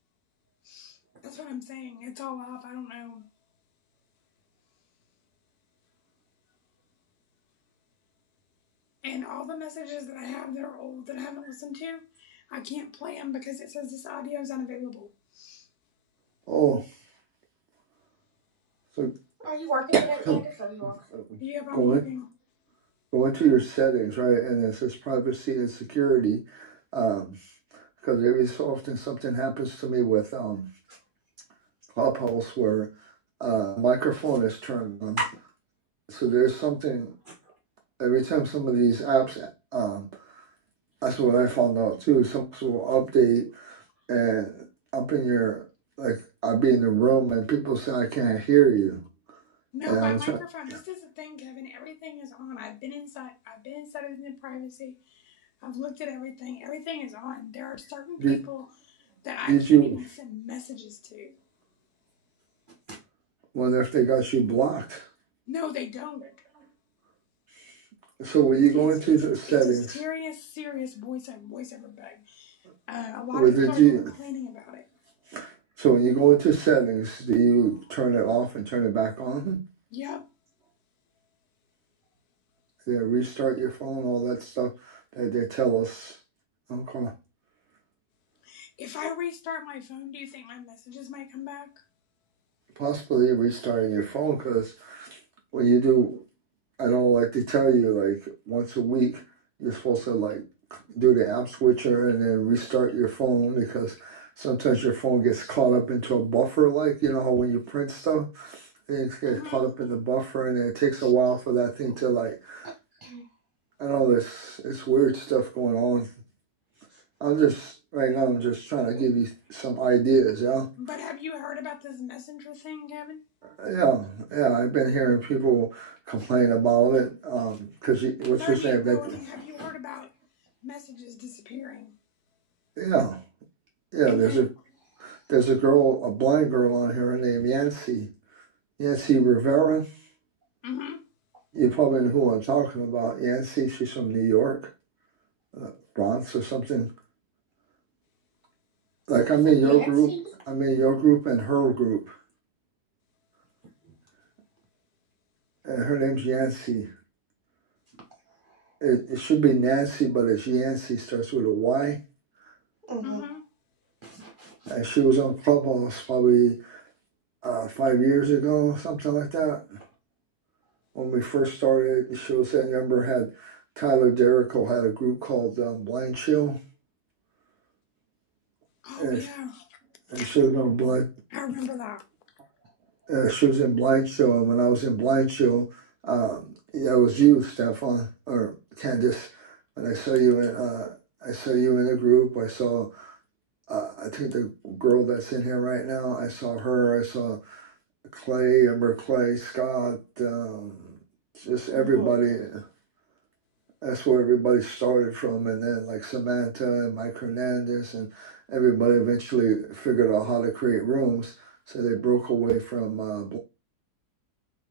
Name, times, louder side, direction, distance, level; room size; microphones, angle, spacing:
voice 1, 0.6-1.0 1.2-3.3 9.0-15.7 21.4-22.3 49.7-55.4 55.6-59.0 59.2-61.3 65.5-66.2 68.6-72.6 72.9-74.9 79.9-80.3 88.4-91.7 109.2-109.6 111.0-111.1 120.8-123.2 128.4-130.1 130.6-132.0 134.1-134.4 140.6-141.0 163.0-163.4 178.8-179.8 180.1-180.4 181.3-182.0, left 9 dB, 75° left, 1.0 m, -37 dB
voice 2, 16.5-16.9 19.0-19.1 19.9-20.4 21.1-21.2 21.7-22.0 23.1-27.3 27.7-30.7 32.0-32.9 33.4-35.2 36.1-37.1 38.0-40.1 41.0-43.8 44.1-44.6 44.9-45.7 46.0-49.0 49.9-50.4 50.7-50.8 58.2-58.4 59.5-60.0 63.5-65.1 68.2-70.0 73.3-74.1 75.3-79.6 82.9-86.2 86.7-87.1 92.8-95.2 95.5-96.2 96.8-99.2 99.6-100.4 100.7-112.7 113.8-116.1 117.2-120.7 123.6-129.2 132.8-133.2 133.9-134.5 135.0-138.1 138.8-139.9 141.5-144.6 145.5-146.9 149.1-150.1 150.5-152.2 155.6-156.9 158.8-162.0 164.7-166.8 167.4-169.6 171.0-176.6 179.0-179.3 180.1-181.1 183.1-191.0 191.2-193.2 193.7-197.7 198.1-200.9 201.3-202.7 203.8-213.4, right 7 dB, 75° right, 0.6 m, -24 dB
voice 3, 19.4-21.0 30.9-31.0 35.2-35.3 37.3-37.4 111.8-111.9 112.6-112.7 113.0-113.2 118.9-119.1 126.2-126.3 129.3-129.7 149.3-150.2 162.9-163.2 164.0-164.7 201.7-202.2, right 3 dB, 45° right, 0.7 m, -33 dB
2.6 x 2.4 x 3.2 m
omnidirectional pair, 1.7 m